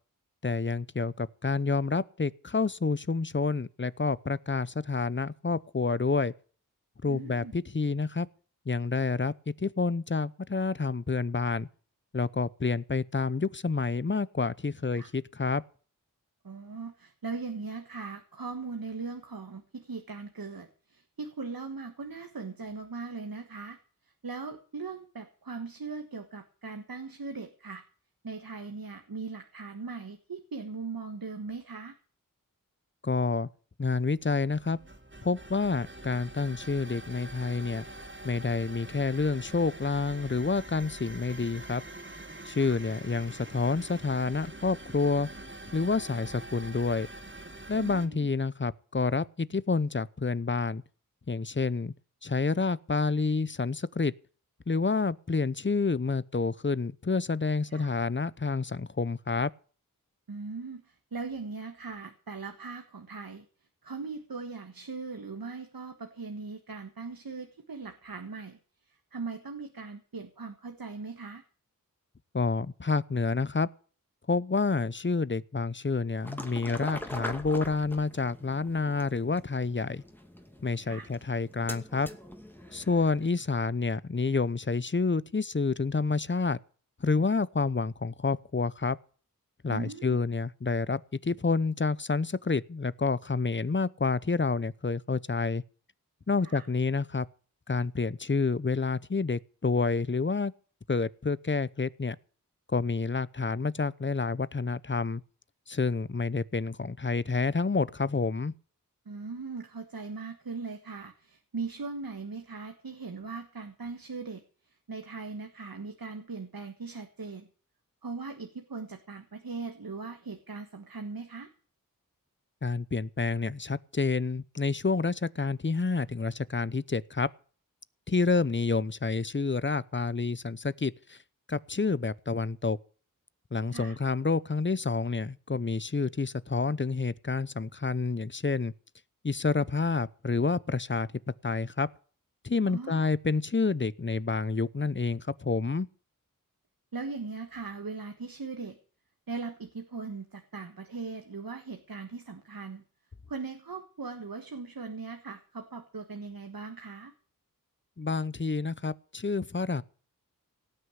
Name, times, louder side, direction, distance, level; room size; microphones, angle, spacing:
voice 1, 0.4-6.3 7.0-8.3 8.7-11.7 12.1-15.6 33.0-33.5 33.8-34.8 35.2-37.8 38.2-41.8 42.4-45.3 45.7-47.1 47.7-50.8 51.3-51.9 52.2-54.1 54.7-59.5 72.3-73.7 74.3-80.0 80.6-82.1 82.7-86.6 87.0-89.0 89.6-95.6 96.3-97.3 97.7-100.5 100.9-102.2 102.7-105.2 105.7-108.5 122.6-127.3 128.1-131.2 131.5-132.8 133.5-138.7 139.2-141.1 141.4-141.9 142.4-145.9 158.0-159.8, left 4 dB, 35° left, 0.7 m, -28 dB
voice 2, 7.0-7.5 14.9-15.1 16.4-23.8 24.0-27.8 28.2-32.0 42.6-42.8 47.8-48.3 57.7-57.9 60.3-63.4 63.8-71.4 80.8-81.1 89.7-90.2 96.4-96.7 109.0-117.5 118.0-121.5 133.7-134.0 142.6-143.0 146.9-148.8 149.3-152.8 153.3-157.1, right 4 dB, 85° right, 1.5 m, -39 dB
sound 1, 34.1-48.1, right 2 dB, 35° right, 2.9 m, -45 dB
sound 2, 76.3-83.3, equal, 5° left, 2.4 m, -43 dB
17.5 x 6.4 x 9.6 m
wide cardioid pair, 45°, 34 cm